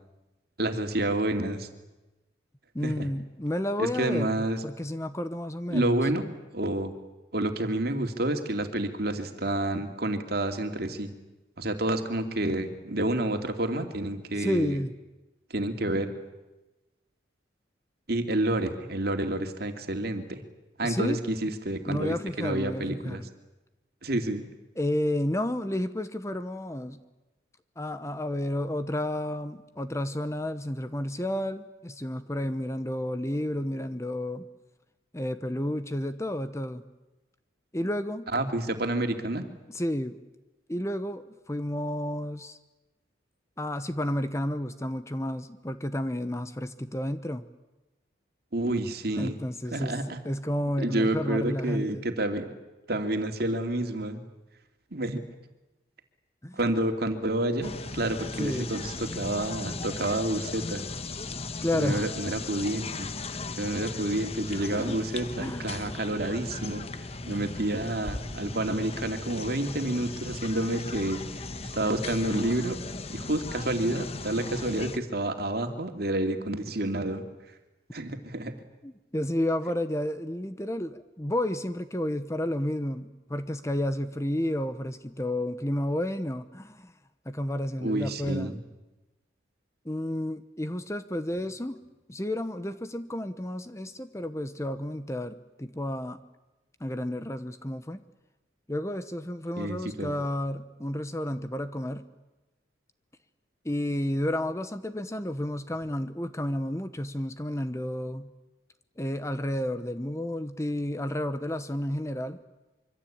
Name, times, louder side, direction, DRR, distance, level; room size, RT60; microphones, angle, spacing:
voice 1, 0.6-1.7 2.8-3.1 3.8-4.6 5.7-6.2 6.5-6.9 7.3-11.1 11.6-14.8 15.5-16.1 18.1-20.4 20.8-23.2 24.0-24.4 38.3-39.4 48.5-49.4 49.7-50.2 50.8-52.5 52.9-54.2 54.9-55.3 56.6-60.8 61.7-63.1 63.6-66.8 67.3-71.4 71.7-72.8 73.1-77.2 77.9-78.5 87.8-88.6 99.6-100.1, right 1 dB, 55° right, 6 dB, 2.6 m, -29 dB
voice 2, 2.7-6.0 14.4-14.9 20.8-21.2 21.9-23.2 24.8-27.0 27.8-34.4 35.1-36.8 37.7-38.3 39.7-40.1 40.7-42.6 43.6-47.4 49.2-49.9 50.2-52.0 56.4-56.6 58.4-58.7 61.6-62.1 64.5-65.0 65.4-65.9 78.8-86.9 87.3-88.6 89.8-91.8 92.1-96.2 96.8-98.0 98.7-102.0 103.6-108.3 109.0-112.4, left 1 dB, 15° left, 11 dB, 0.9 m, -31 dB
sound 1, 57.6-75.0, left 3 dB, 30° left, 1.2 m, -37 dB
25.5 x 24.5 x 8.7 m, 1.1 s
head